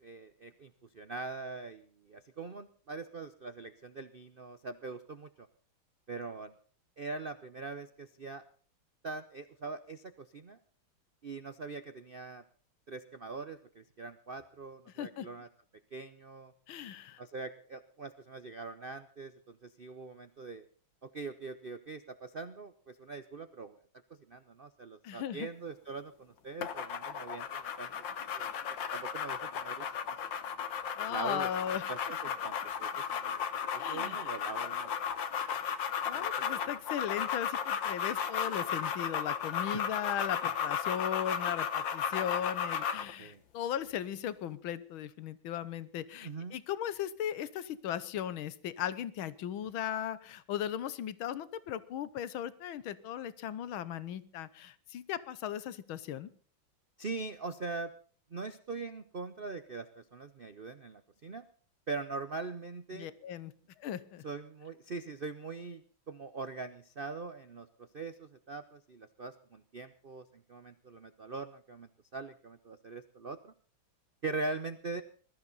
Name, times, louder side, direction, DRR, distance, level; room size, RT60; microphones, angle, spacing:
voice 1, 0.0-5.5 6.1-6.5 7.0-8.4 9.0-10.6 11.2-12.4 12.9-15.5 15.9-16.5 17.2-20.7 21.0-23.8 24.3-27.9 28.3-28.5 28.9-29.9 31.1-31.5 31.9-33.4 33.7-35.0 36.1-36.3 36.6-36.8 39.7-39.9 43.2-43.4 46.2-46.6 57.0-57.9 58.3-61.4 61.9-63.1 64.2-65.8 66.1-73.5 74.2-75.0, right 3 dB, 75° right, 10 dB, 0.5 m, -42 dB
voice 2, 14.9-15.3 16.7-17.2 25.0-25.5 31.0-31.8 33.8-34.4 36.1-56.3 62.9-63.5 63.8-64.2, left 10 dB, 90° left, 15 dB, 1.7 m, -37 dB
sound 1, 26.6-43.1, left 7 dB, 70° left, 1.9 m, -35 dB
21.0 x 13.5 x 4.1 m, 0.42 s
omnidirectional pair, 2.2 m